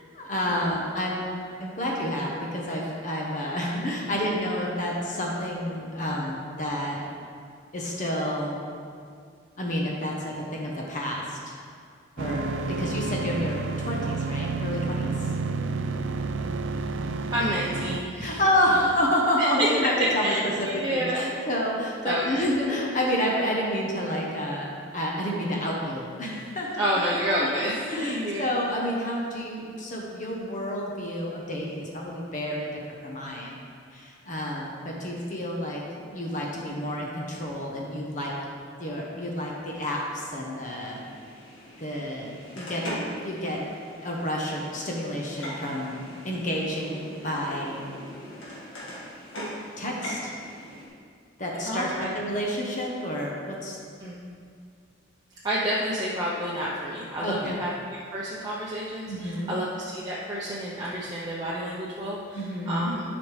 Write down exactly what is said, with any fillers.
Um, I'm, I'm glad you have because I've, I've uh, I didn't know if that's something um, that is still. I mean, if that's like a thing of the past, or because you said you're in your twenties, right? Early twenties. I'm nineteen. Oh, you didn't have to tell me specifically. Yeah. So, but, I mean, I, I didn't mean to like. Uh, I, I didn't mean to out you. Oh no, you're okay. So, I mean, how do you? So, your worldview of dating is probably very different from mine. Um, but do you feel like you like to be more in control, and you like your you like the apps and the the you get you get a rush of stimulation from engaging by text that starts by the relationship, or what's? I definitely say probably not for me. I love to Okay. have in-person conversations. I Mhm. love to see that person and understand their body language well. Mhm. Um,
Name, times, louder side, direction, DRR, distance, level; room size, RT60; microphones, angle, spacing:
voice 1, 0.1-1.2 1.6-7.0 7.7-8.6 9.6-11.6 12.2-15.1 18.2-26.9 27.3-27.5 27.9-32.7 33.0-33.6 33.9-38.3 38.8-41.0 41.8-43.6 44.0-47.8 49.8-50.3 51.4-53.8 57.2-57.5 59.1-59.5 62.3-62.9, equal, 40° left, -2 dB, 0.8 m, -29 dB
sound 1, 12.2-18.0, right 3 dB, 70° right, 0.4 m, -30 dB
voice 2, 17.3-18.4 19.8-21.4 22.0-22.4 26.8-28.5 51.7-52.1 54.0-54.3 55.4-63.0, equal, 20° right, -7 dB, 0.7 m, -29 dB
sound 2, 40.6-50.9, equal, 90° left, 1.7 m, -40 dB
10.0 x 5.2 x 3.2 m, 2.2 s
head